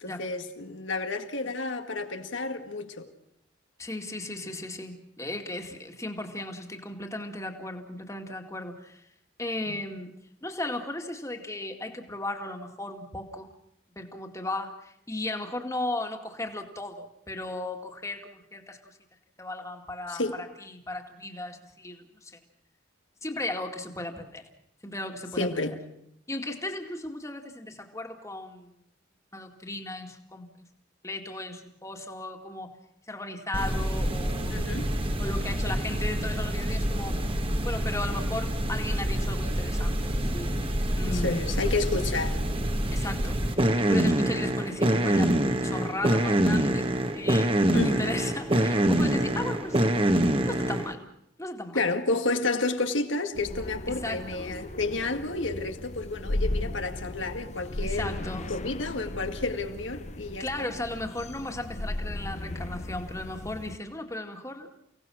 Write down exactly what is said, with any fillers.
Ya. Entonces, la verdad es que da para pensar mucho. Sí, sí, sí, sí, sí, sí. Eh, que es cien por ciento, o sea, estoy completamente de acuerdo, completamente de acuerdo. Eh, no sé, a lo mejor es eso de que hay que probarlo a lo mejor un poco, ver cómo te va y a lo mejor no, no cogerlo todo, pero coger como ciertas cositas que te valgan para, para Sí, ti, para tu vida, es decir, no sé, siempre hay algo que se puede aprender, siempre hay algo que se puede aprender. siempre. Y aunque estés incluso muchas veces en desacuerdo con una doctrina en su, com- en su completo, en su pozo, cómo se ha organizado o, Ujú. o lo que ha hecho la gente dentro de los días, es como, bueno, pero a lo mejor alguien ha dicho algo interesante. Eso es, hay que Mm, escuchar. exacto. Puedes escuchar y después decir, vaya chorrada más grande que no me interesa. O puedes decir, ah, bueno, pues no está tan mal, no está tan mal. Claro, cojo estas dos cositas, que esto me aporta y Exacto, me enseña algo, y el resto, pues bueno, oye, mira, para charlar en exacto. cualquier comida o en cualquier reunión y ya Claro, o está. sea, a lo mejor no vas a empezar a creer en la reencarnación, pero a lo mejor dices, bueno, pero a lo mejor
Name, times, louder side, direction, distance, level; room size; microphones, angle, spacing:
voice 1, 0.0-3.1 20.1-20.3 25.4-25.8 34.5-34.9 41.1-42.4 47.7-48.1 51.7-60.7, left 3 dB, 85° left, 2.1 m, -31 dB
voice 2, 3.8-9.1 9.4-10.1 10.4-13.5 14.0-19.0 19.4-22.4 23.2-24.4 24.8-25.6 26.3-28.7 29.3-30.7 31.0-32.7 33.1-34.6 35.2-37.2 37.6-40.5 40.9-41.5 42.9-45.3 45.6-46.9 47.1-49.8 50.4-51.0 51.4-51.8 53.9-54.5 57.8-58.5 60.4-64.7, left 2 dB, 15° left, 2.2 m, -36 dB
sound 1, 33.5-50.9, right 1 dB, 30° right, 1.6 m, -26 dB
sound 2, 53.3-63.8, left 1 dB, 35° left, 0.8 m, -36 dB
30.0 x 18.0 x 6.4 m
head